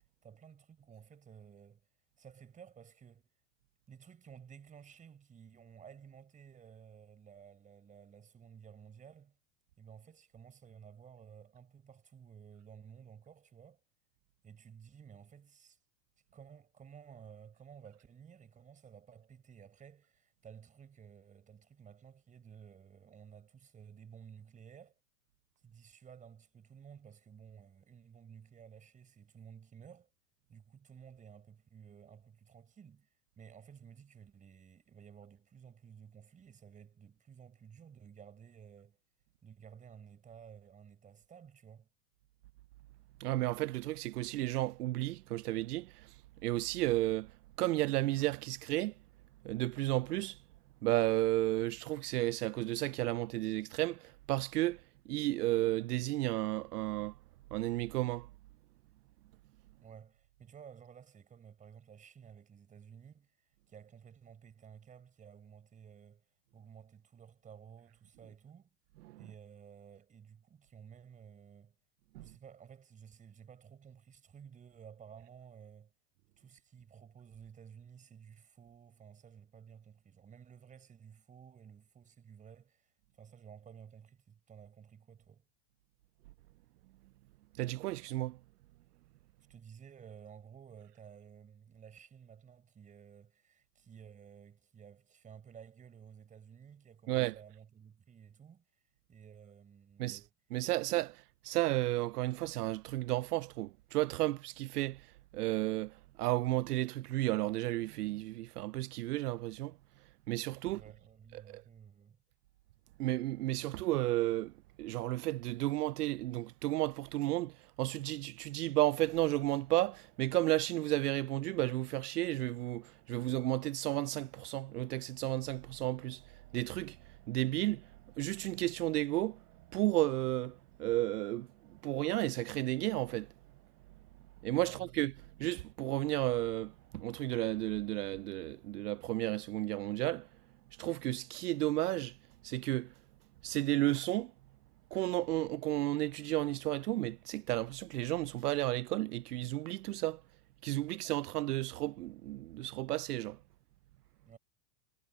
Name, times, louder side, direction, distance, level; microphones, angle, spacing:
voice 1, 0.2-1.9 2.2-3.2 3.9-9.4 9.8-13.8 14.4-15.8 16.3-25.0 25.6-30.1 30.5-33.1 33.4-39.0 39.4-41.9 59.8-63.3 63.7-66.2 66.5-68.7 69.2-71.8 72.2-75.9 76.4-85.5 89.5-98.6 99.1-100.3 110.6-112.2 134.6-134.8 154.3-154.4, right 7 dB, 15° right, 8.0 m, -55 dB
voice 2, 43.2-46.1 46.4-47.3 47.6-48.9 49.4-50.4 50.8-57.1 57.5-58.3 69.0-69.2 72.1-72.3 87.6-88.4 97.1-97.4 100.0-100.2 100.5-101.2 101.4-109.8 110.3-110.8 111.5-111.6 113.0-114.5 114.8-129.4 129.7-133.3 134.4-135.1 135.4-140.3 140.8-142.2 142.4-142.9 143.4-144.3 144.9-150.2 150.6-153.4, right 17 dB, 90° right, 0.6 m, -33 dB
supercardioid pair, 155°, 45 cm